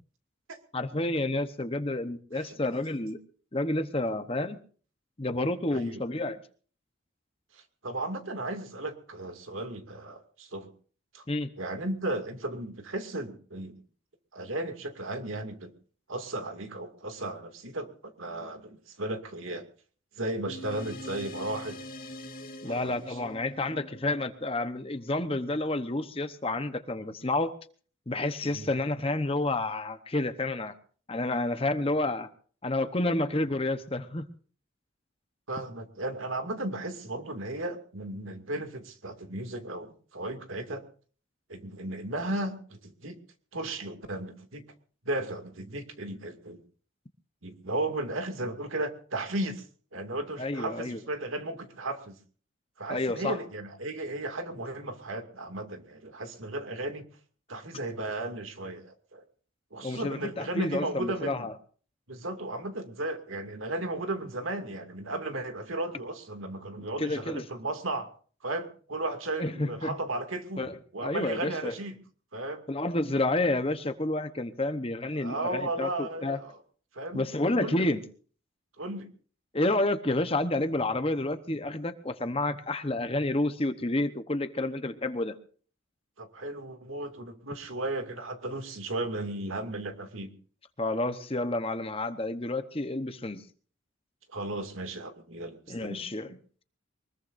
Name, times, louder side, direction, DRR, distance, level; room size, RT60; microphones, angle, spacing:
voice 1, 0.7-3.2 3.5-4.6 5.2-6.4 11.3-11.5 22.6-27.5 28.1-30.7 31.1-32.3 32.6-34.3 50.4-51.0 52.9-53.4 59.8-61.5 67.0-67.5 69.4-69.9 70.6-71.7 72.7-76.4 77.1-78.0 79.5-85.3 90.8-93.4 95.7-96.3, left 2 dB, 25° left, 9 dB, 1.0 m, -30 dB
voice 2, 7.5-10.7 11.1-11.2 11.6-13.7 14.3-15.7 16.1-19.7 20.2-21.8 22.6-23.4 28.4-28.7 35.5-40.8 41.5-43.2 43.5-44.6 45.1-46.6 47.4-49.6 49.9-52.1 52.8-57.0 57.5-59.2 59.7-61.5 62.1-68.1 68.4-70.7 70.9-72.0 72.3-72.6 75.2-76.6 76.9-77.3 77.6-77.9 78.8-79.1 86.2-90.3 94.3-96.0, right 2 dB, 75° right, 6 dB, 2.5 m, -35 dB
sound 1, 20.5-25.3, left 1 dB, 45° left, 2.0 m, -44 dB
23.5 x 21.0 x 2.6 m, 0.44 s
head